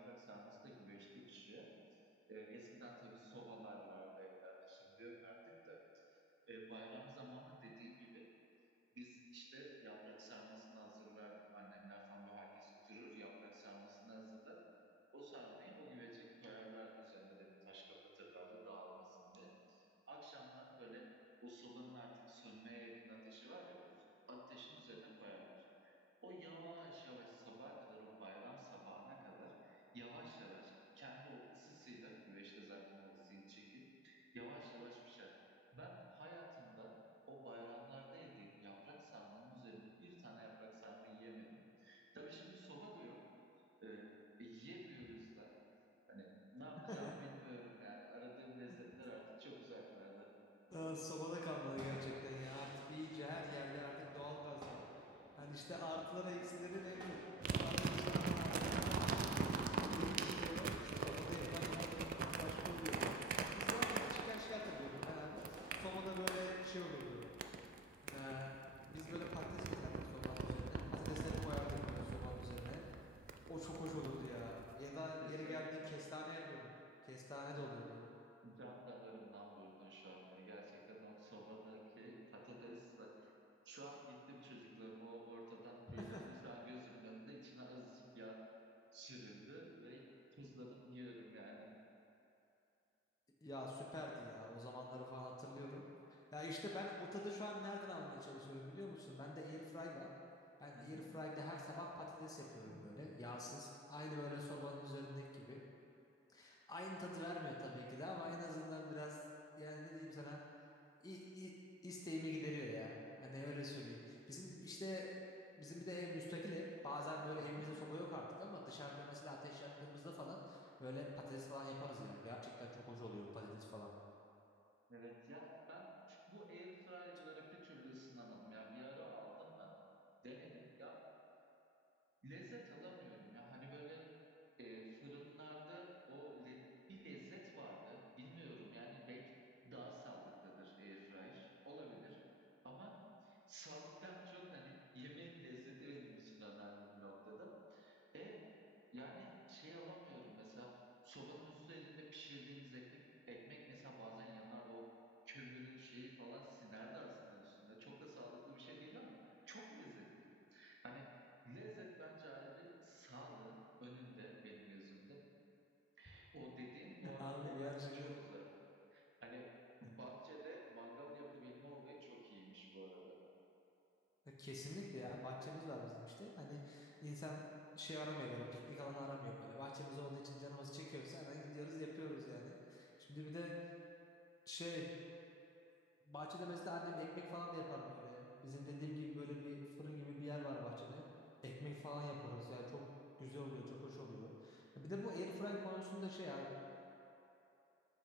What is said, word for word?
kırk sayfası da güveçte pişiyor. Ee, eskiden tabii sobalar vardı evlerde, şimdi yok artık da. Ee, bayram zamanı dediğin gibi biz işte yaprak sarmasını hazırlardık. Annemler falan böyle herkes oturur, yaprak sarmasını hazırlar. O sarmayı o güvece koyarlardı, üzerine de bir taş kapatırlardı dağılmasın diye. Akşamlar böyle o sobanın artık sönmeye yakın ateşi var ya, o ateşin üzerine koyarlar. O yavaş yavaş sabaha kadar, o bayram sabahına kadar yavaş yavaş kendi o ısısıyla, güveçte zaten o ısıyı çekiyor, yavaş yavaş pişer. Ben hayatımda o bayramlarda yediğim yaprak sarmanın üzerinde bir tane yaprak sarma yiyemedim. Tabii şimdi soba da yok. Ee, e, yiyemiyoruz da. Hani ne yapacağımı bilmiyorum yani. Aradığım lezzetler artık çok uzaklarda. Aa, sobada kalmadı gerçekten ya. Artık iyice her yerde artık doğal gaz var. Hani işte artıları eksileri de sobada böyle şey olurdu. Ee, biz böyle patates keserdik sobanın üzerine. Patatesleri koyardık böyle sobanın üzerine. O çok hoş olurdu ya. Ya da yeri geldiği kestane yapıyordum. Kestane de oluyordu. Can damarımdan vurdun şu an beni. Gerçekten o sobadaki patates. Şu an gittim çocukluğumu o ortadan büyüdüm. Şu an gözümün önünde içine azıcık yağ sürüldü ve tuzladım yiyorum yani. Ya süperdi ya. O zamanları falan hatırlıyorum. Ya işte ben o tadı şu an nereden almaya çalışıyorum biliyor musun? Bende airfry var. Ben airfry'de her sabah patates yapıyorum böyle. Yağsız. Aynı böyle sobanın üzerindeki gibi. Aynı tadı vermiyor tabii ki de ama en azından biraz, yani ne diyeyim sana, i, i, isteğimi gideriyor yani. Hani öyle söyleyeyim. Bizim işte bizim bir de ev müstakil ev. Bazen böyle evimizde soba yok artık ama dışarıda mesela ateş yaktığımızda falan böyle patates falan yaparız yani. Gerçekten çok hoş oluyor patates falan. Evet ya, ben bu airfryer'lara bir türlü ısınamadım. Ya bir ara aldım ben. Denedim. Ya lezzet alamıyorum ya. Hani böyle e, fırınlarda o le- bir lezzet vardı. Bilmiyorum yani, belki daha sağlıklıdır airfryer. Olabilir. Ama sağlıktan çok hani yemeğin lezzeti benim için önemli bir noktada. E yani şey alamıyorum mesela, sobanın üzerinde pişirdiğimiz ekmek, ekmek mesela bazen yanar, o kömürün şeyi falan sinerdi aslında üstünde. Çok da sağlıklı bir şey değil ama çok lezzetli. Hani lezzet bence ayrı, sağlığın önünde benim gözümde. O dediğin bu Abi anlamda bence çok gerçekten güzel. Hani bahçede mangal yapabilme olayı çok iyiymiş bu arada. ya kesinlikle ya, bahçemiz var bizim işte. Hani insan şey aramıyor, böyle piknik alanı aramıyor böyle. Bahçemiz olduğu için canımız çekiyorsa hemen gidiyoruz yapıyoruz yani. Şimdi bir de şey, bahçede mesela annem ekmek falan da yapar böyle. Bizim dediğim gibi böyle bir fırın gibi bir yer var bahçede. Ekmek falan yaparız yani, çok güzel oluyor, çok hoş oluyor. Bir de bu airfryer konusunda şey abi.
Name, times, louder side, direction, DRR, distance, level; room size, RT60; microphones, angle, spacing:
voice 1, 0.0-2.0 2.3-6.0 6.4-8.2 8.9-14.6 15.1-21.0 21.4-23.9 24.3-25.9 26.2-35.3 35.7-36.9 37.3-43.2 43.8-44.1 44.4-45.5 46.1-50.3 71.0-71.5 75.0-75.9 78.4-83.3 83.6-88.4 88.9-90.0 90.3-91.7 100.7-101.1 102.6-102.8 117.4-117.7 124.9-129.7 130.2-131.0 132.2-134.0 134.6-136.6 136.9-139.3 139.6-142.2 142.6-148.4 148.9-150.8 151.0-154.8 155.3-165.2 166.0-168.5 168.9-169.5 169.8-173.2, right 1 dB, 75° right, -1 dB, 1.1 m, -55 dB
voice 2, 50.7-54.8 55.3-57.2 57.6-67.3 68.0-68.5 68.9-72.8 73.5-76.7 77.0-78.0 86.1-86.2 93.4-95.8 96.1-100.1 100.6-105.6 106.3-109.2 109.6-110.4 111.0-111.5 111.8-115.1 115.6-123.9 167.0-168.1 169.8-169.9 174.4-177.4 177.8-183.5 184.5-184.9 186.1-191.0 191.4-192.8 193.2-196.7, left 1 dB, 20° left, -2 dB, 0.6 m, -48 dB
sound 1, 50.7-67.1, right 1 dB, 25° right, 0.8 m, -57 dB
sound 2, 57.4-64.6 65.0-66.4 67.0-67.8 68.1-74.7, right 4 dB, 50° right, 0.3 m, -42 dB
9.1 x 5.7 x 3.0 m, 2.7 s
head